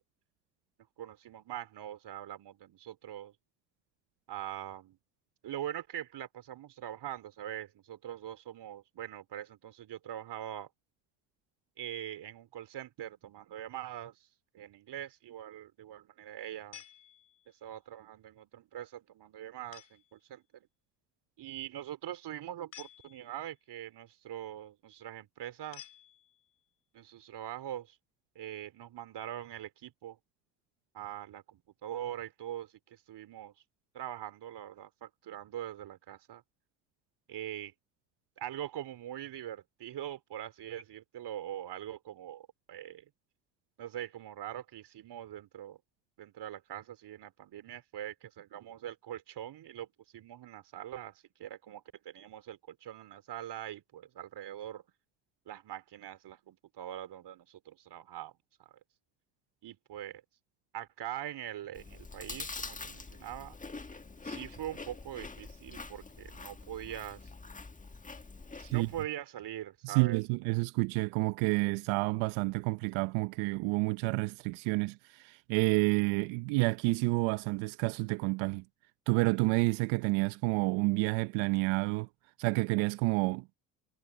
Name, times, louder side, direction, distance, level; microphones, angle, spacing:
voice 1, 1.0-3.3 4.3-5.0 5.4-10.7 11.8-14.3 14.5-16.8 17.5-20.7 21.4-25.9 26.9-28.0 28.4-30.2 30.9-33.5 33.9-36.4 37.3-37.7 38.4-43.1 43.8-45.8 46.2-54.8 55.5-58.3 59.6-60.2 60.7-63.6 64.2-67.3 68.7-70.2 70.5-70.6, right 11 dB, 55° right, 3.7 m, -43 dB
sound 1, 16.7-17.7 19.7-20.2 22.7-23.6 25.7-26.6, left 12 dB, 65° left, 4.9 m, -53 dB
Chewing mastication, 61.7-69.0, left 3 dB, 15° left, 1.6 m, -45 dB
voice 2, 69.8-78.6 79.1-82.1 82.4-83.6, right 25 dB, 75° right, 1.0 m, -29 dB
hypercardioid pair, 65°, 48 cm